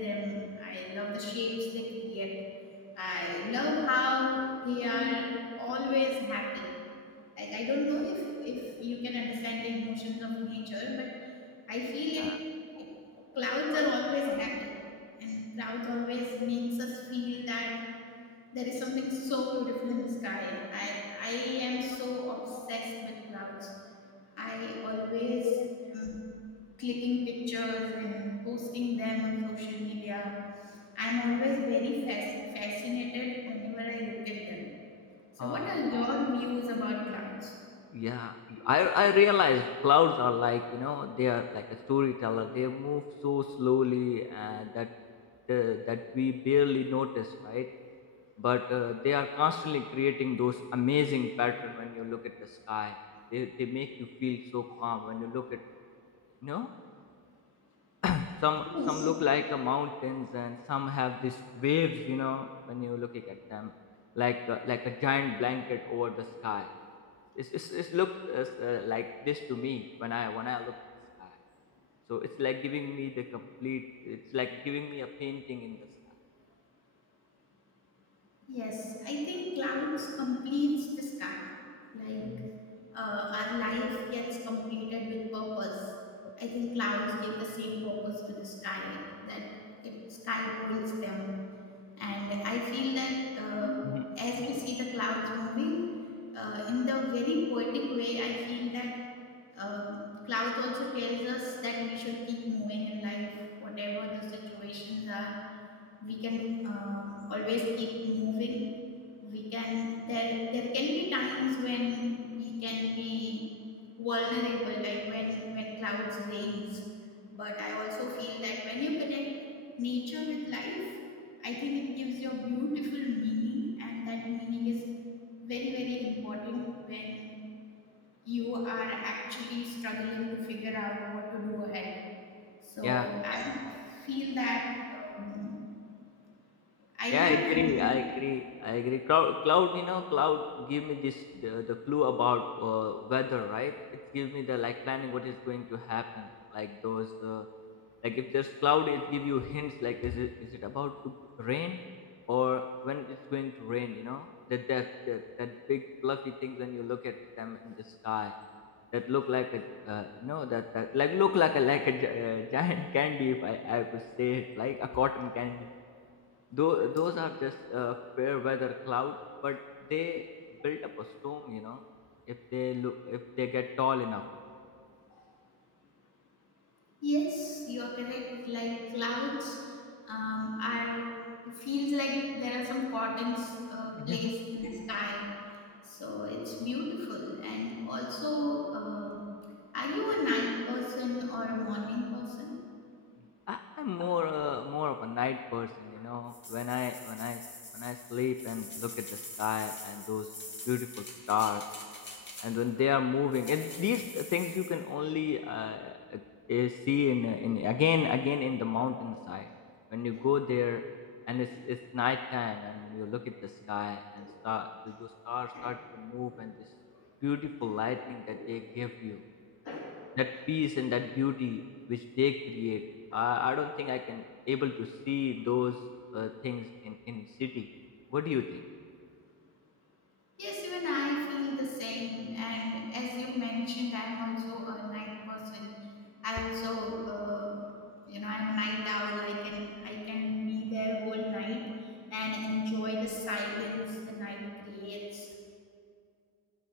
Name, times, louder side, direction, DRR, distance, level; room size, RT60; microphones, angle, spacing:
voice 1, 0.0-2.3 3.0-6.7 7.4-11.1 11.7-12.3 12.8-12.9 13.3-14.7 15.2-17.8 18.5-23.7 24.4-25.5 25.9-26.1 26.8-30.3 30.9-34.7 35.4-37.5 58.7-59.0 78.5-81.4 81.9-82.2 82.9-85.7 86.4-89.4 89.8-89.9 90.2-91.3 92.0-93.9 94.2-95.9 96.3-98.9 99.5-100.0 100.3-103.3 103.6-105.3 106.0-108.7 109.2-113.4 114.0-116.8 117.3-119.2 119.8-120.9 121.4-124.8 125.4-127.3 128.3-131.9 132.8-135.6 136.9-137.8 177.0-179.6 180.1-181.1 181.6-185.3 185.9-189.1 189.7-192.5 208.8-208.9 210.1-210.3 211.5-211.6 214.2-214.3 215.5-215.7 216.2-216.4 218.3-218.4 219.6-219.9 230.4-235.7 236.2-237.5 238.1-241.6 242.1-245.3, left 3 dB, 65° left, -2 dB, 2.7 m, -34 dB
voice 2, 35.4-35.8 37.9-45.0 45.5-47.8 48.4-53.0 53.3-55.6 56.4-56.7 58.0-63.7 64.2-66.8 67.4-70.8 71.2-71.4 72.1-75.8 82.2-82.5 93.1-93.4 93.8-94.0 126.0-126.1 128.7-128.9 132.8-133.1 134.4-134.5 137.1-143.9 144.1-147.5 148.0-151.9 152.3-158.4 158.9-165.7 166.5-170.3 170.6-171.8 172.3-174.3 184.0-184.3 193.5-200.3 200.7-201.8 202.4-206.2 206.5-209.5 209.9-210.9 211.3-216.5 217.2-219.2 220.2-221.6 221.9-225.9 226.1-227.7 228.1-228.6, left 9 dB, 45° left, 11 dB, 0.5 m, -31 dB
sound 1, 196.3-202.8 203.3-204.8, left 2 dB, 25° left, 2.2 m, -45 dB
16.0 x 11.5 x 6.1 m, 2.4 s
cardioid pair, 130°, 40 cm